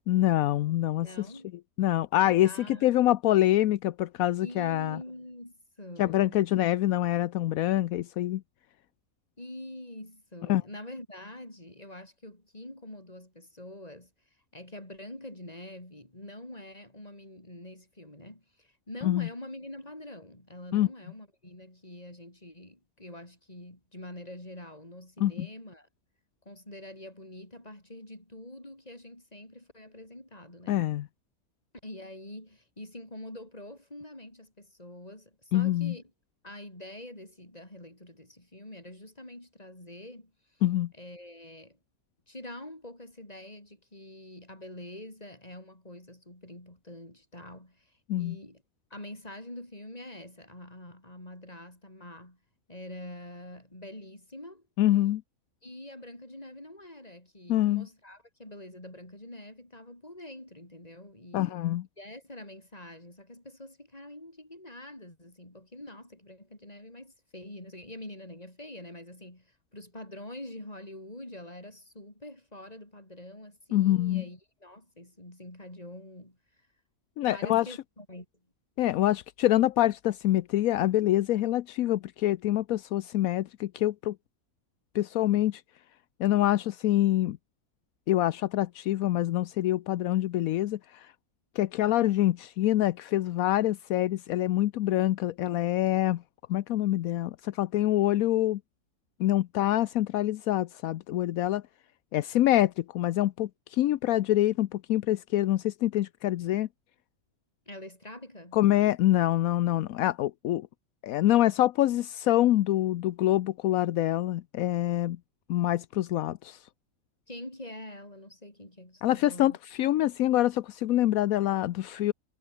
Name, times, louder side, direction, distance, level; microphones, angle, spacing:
voice 1, 0.1-1.1 1.8-5.0 6.0-8.4 10.5-10.6 19.0-19.3 20.7-20.9 25.2-25.5 30.7-31.1 35.5-35.9 40.6-40.9 48.1-48.4 54.8-55.2 57.5-57.9 61.3-61.8 73.7-74.2 77.2-77.6 78.8-84.1 84.9-85.6 86.2-87.4 88.1-91.1 91.6-96.2 96.5-98.6 99.2-101.6 102.1-106.7 108.5-110.7 111.0-115.2 115.5-116.6 119.0-122.1, left 14 dB, 80° left, 1.1 m, -25 dB
voice 2, 1.0-1.5 2.2-2.9 4.4-6.5 9.4-14.1 14.5-25.9 26.5-30.9 31.8-36.0 36.4-40.6 40.9-41.8 42.3-48.6 48.9-52.4 52.7-54.6 55.6-61.6 62.0-76.4 77.2-78.3 107.7-108.6 117.3-119.6, left 1 dB, 25° left, 5.8 m, -45 dB
omnidirectional pair, 1.5 m